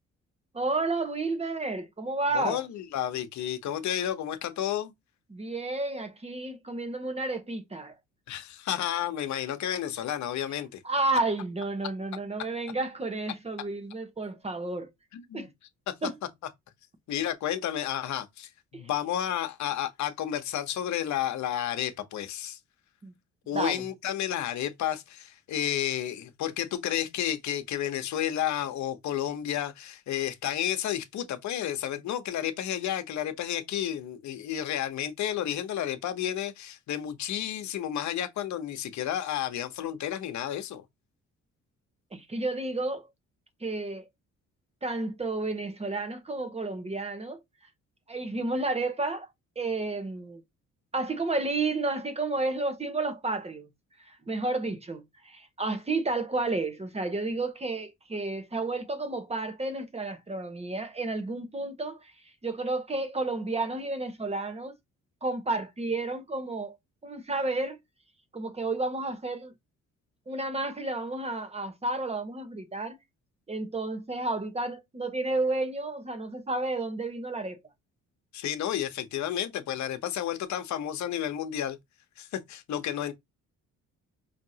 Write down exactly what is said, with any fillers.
Hola Wilmer, ¿cómo vas? Hola Vicky, ¿cómo te ha ido? ¿Cómo está todo? Bien, aquí comiéndome una arepita. Me imagino que venezolana, obviamente. Ay, no, no, no, no, no me vengas con eso, Wilmer, por favor. Mira, cuéntame, ajá. Vamos a, a- a- a conversar sobre la, la arepa, pues. Dale. Cuéntame las arepas. Eh, ¿por qué tú crees que, que- que Venezuela o Colombia eh, están en esa disputa? Pues, de saber, no, que la arepa es de allá, que la arepa es de aquí. Y, y realmente el origen de la arepa viene de muchísimo más allá cuando ni siquiera habían fronteras ni nada de eso. Es que yo digo que tanto venezolanos como colombianos hicimos la arepa, eh, así como el himno, así como es los símbolos patrios, mejor dicho, así tal cual es. O sea, yo digo que, que se ha vuelto como parte de nuestra gastronomía. En algún punto, yo creo que colombianos y venezolanos compartieron como un saber, como que hoy vamos a hacer una masa y la vamos a, a asar o la vamos a fritar. Entonces, ahorita no tiene dueño, o sea, no se sabe de dónde vino la arepa. Sí, no, y efectivamente, pues la arepa se ha vuelto tan famosa a nivel mundial. Lo que no, en-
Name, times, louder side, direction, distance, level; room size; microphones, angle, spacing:
voice 1, 0.5-2.6 5.3-7.9 10.8-14.9 15.3-15.5 16.0-16.1 18.7-18.8 23.0-23.1 23.5-23.8 42.1-43.1 43.6-44.1 44.8-47.4 48.1-49.3 49.6-50.4 50.9-53.7 54.1-62.1 62.4-64.7 65.2-66.8 67.0-67.8 68.3-69.5 70.3-73.0 73.5-77.6, right 2 dB, 20° right, 1.1 m, -31 dB
voice 2, 2.3-4.9 8.3-10.8 15.1-15.5 15.9-16.0 17.1-22.6 23.5-40.8 78.3-81.8 82.2-83.1, left 11 dB, 70° left, 0.8 m, -31 dB
5.0 x 2.7 x 2.8 m
cardioid pair, 90°, 30 cm